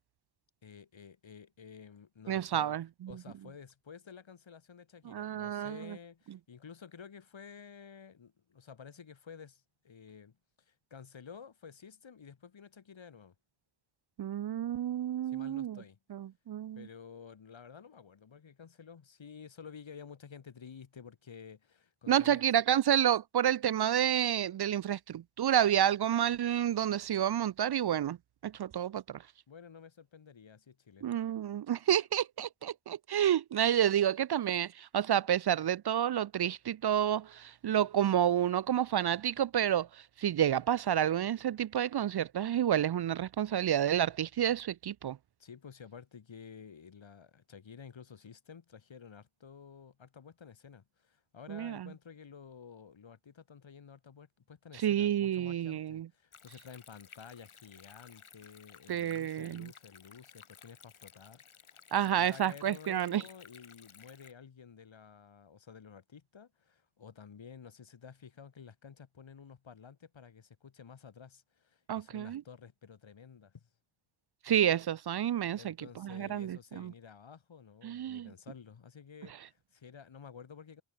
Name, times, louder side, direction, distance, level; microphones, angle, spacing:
voice 1, 0.6-2.7 3.1-13.3 15.2-16.0 16.7-22.5 29.5-31.1 45.4-73.7 75.6-80.8, left 6 dB, 70° left, 3.4 m, -52 dB
voice 2, 2.3-2.8 5.1-5.9 14.2-15.8 16.1-16.8 22.1-28.2 28.4-29.2 31.0-39.9 40.2-45.2 51.5-51.9 54.8-56.1 58.9-59.7 61.9-63.2 71.9-72.4 74.4-75.7 76.0-76.9 77.8-78.3, right 10 dB, 55° right, 0.5 m, -29 dB
Stream, 56.3-64.3, left 7 dB, 85° left, 5.7 m, -57 dB
wide cardioid pair, 120°, 48 cm